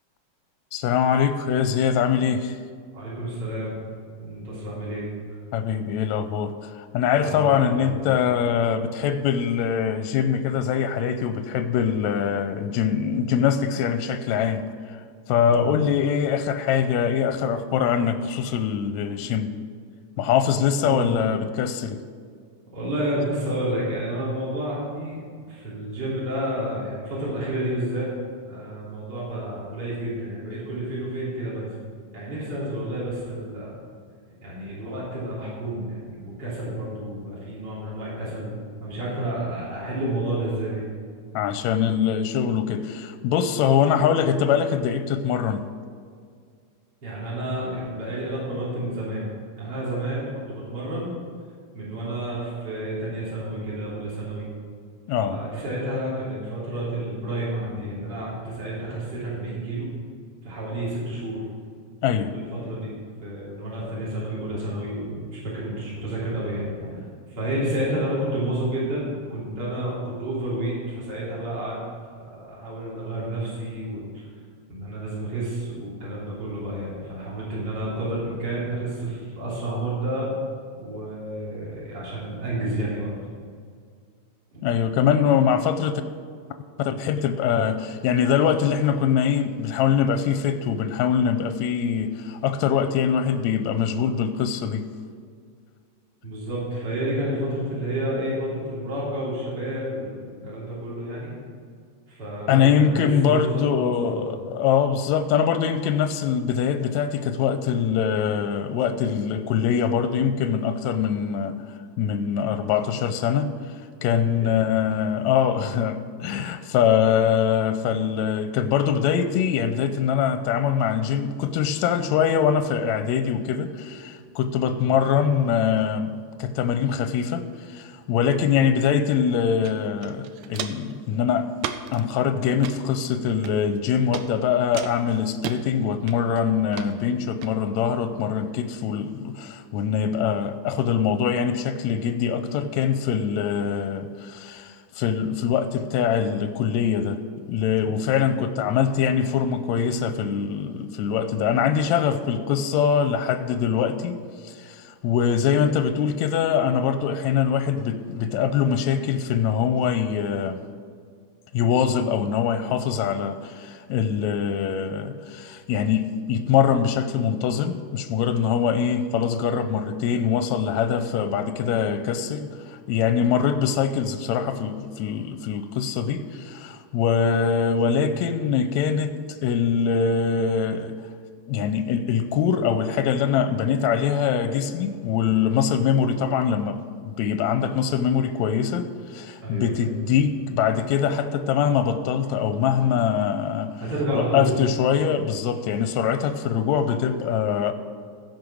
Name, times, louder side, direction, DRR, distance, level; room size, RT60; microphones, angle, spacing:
voice 1, 0.7-2.6 5.5-15.0 15.3-19.6 20.2-22.1 41.3-45.7 55.1-55.4 62.0-62.4 84.6-86.0 86.8-94.9 100.4-100.5 102.5-111.6 112.0-113.6 114.0-131.5 131.9-160.6 161.5-181.0 181.5-193.8 194.1-197.7, left 8 dB, 80° left, 10 dB, 1.8 m, -23 dB
voice 2, 2.9-3.8 4.2-5.1 7.1-8.2 10.6-10.7 15.4-15.7 20.8-21.0 22.7-25.2 25.5-28.1 28.4-31.7 32.1-33.7 34.4-38.5 38.8-40.8 47.0-49.3 49.6-51.1 51.7-54.5 55.2-59.9 60.4-61.4 62.5-62.9 63.2-67.0 67.3-71.8 72.1-74.2 74.7-80.4 80.8-83.2 84.5-84.7 96.2-101.3 102.1-104.4 114.4-114.7 124.7-124.9 189.4-189.9 193.8-194.6, right 1 dB, 35° right, -8 dB, 3.6 m, -30 dB
Walk footsteps, 129.6-129.7 130.0-130.9 131.6-132.0 132.5-132.8 133.4-133.8 134.1-134.3 134.7-135.6 136.1-136.4 136.7-136.9 137.4-137.5, right 10 dB, 80° right, 1.7 m, -33 dB
16.0 x 5.3 x 6.3 m, 2.1 s
omnidirectional pair, 3.5 m